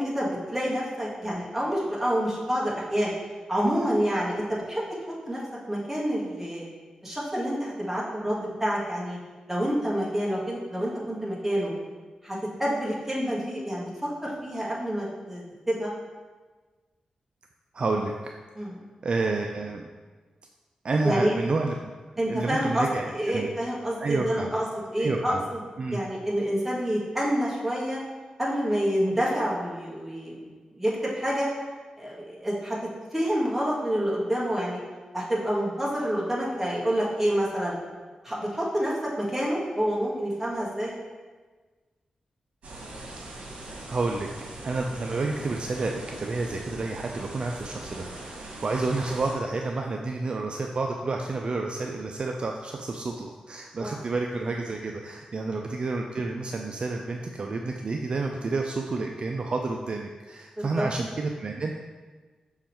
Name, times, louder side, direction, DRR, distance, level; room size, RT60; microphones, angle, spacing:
voice 1, 0.0-3.1 3.5-4.8 5.2-5.4 5.7-6.7 7.0-9.2 9.5-11.7 12.2-13.9 14.2-15.9 18.6-18.8 21.0-21.3 22.2-24.6 24.9-25.6 25.9-28.0 28.4-30.5 30.7-31.5 32.0-32.8 33.1-34.8 35.1-37.7 38.2-40.9 53.8-54.0 60.6-60.9, equal, 10° right, -6 dB, 1.8 m, -28 dB
voice 2, 17.7-18.1 19.0-19.8 20.8-21.7 22.3-23.5 24.0-24.5 25.0-25.5 25.8-26.0 43.9-44.3 44.6-61.7, right 3 dB, 50° right, 2 dB, 0.4 m, -30 dB
sound 1, 42.6-49.3, right 2 dB, 80° right, 1.6 m, -41 dB
6.1 x 3.8 x 4.4 m, 1.4 s
cardioid pair, 80°, 2 cm